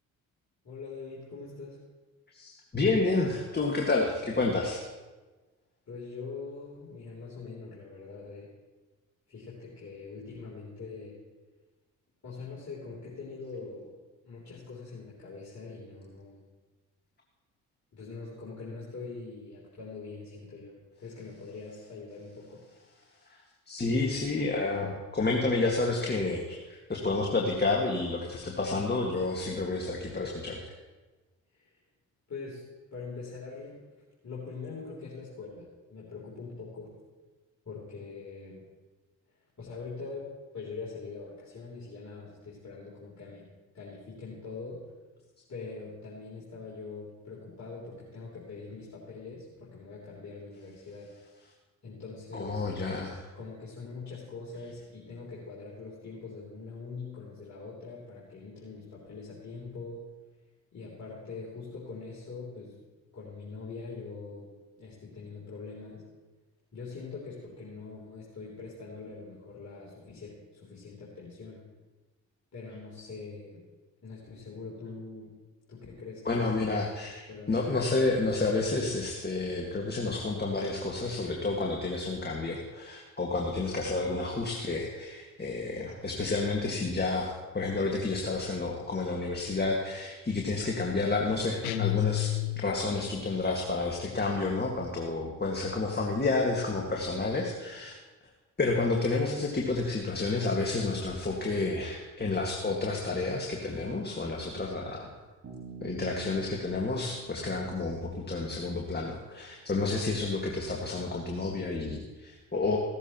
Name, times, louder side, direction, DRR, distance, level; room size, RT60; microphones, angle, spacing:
voice 1, 0.6-1.8 5.9-8.5 9.3-11.2 12.2-13.9 14.2-16.4 17.9-22.7 31.5-31.8 32.3-32.6 32.9-33.8 34.2-36.9 37.7-38.6 39.6-44.9 45.5-51.1 51.8-52.6 53.3-60.1 60.7-62.8 63.1-66.1 66.7-71.7 72.5-73.6 74.0-75.3 75.7-76.7 77.3-77.7, left 4 dB, 40° left, -7 dB, 3.5 m, -43 dB
voice 2, 2.3-4.8 23.3-23.4 23.7-30.6 52.3-53.2 54.5-54.7 76.2-97.9 98.6-105.1 105.8-112.8, left 3 dB, 25° left, 0 dB, 1.8 m, -30 dB
sound 1, 91.6-93.0, left 16 dB, 85° left, 0.7 m, -30 dB
Bass guitar, 105.4-109.1, right 4 dB, 45° right, 4.1 m, -48 dB
16.5 x 13.5 x 3.0 m, 1.2 s
hypercardioid pair, 45°, 42 cm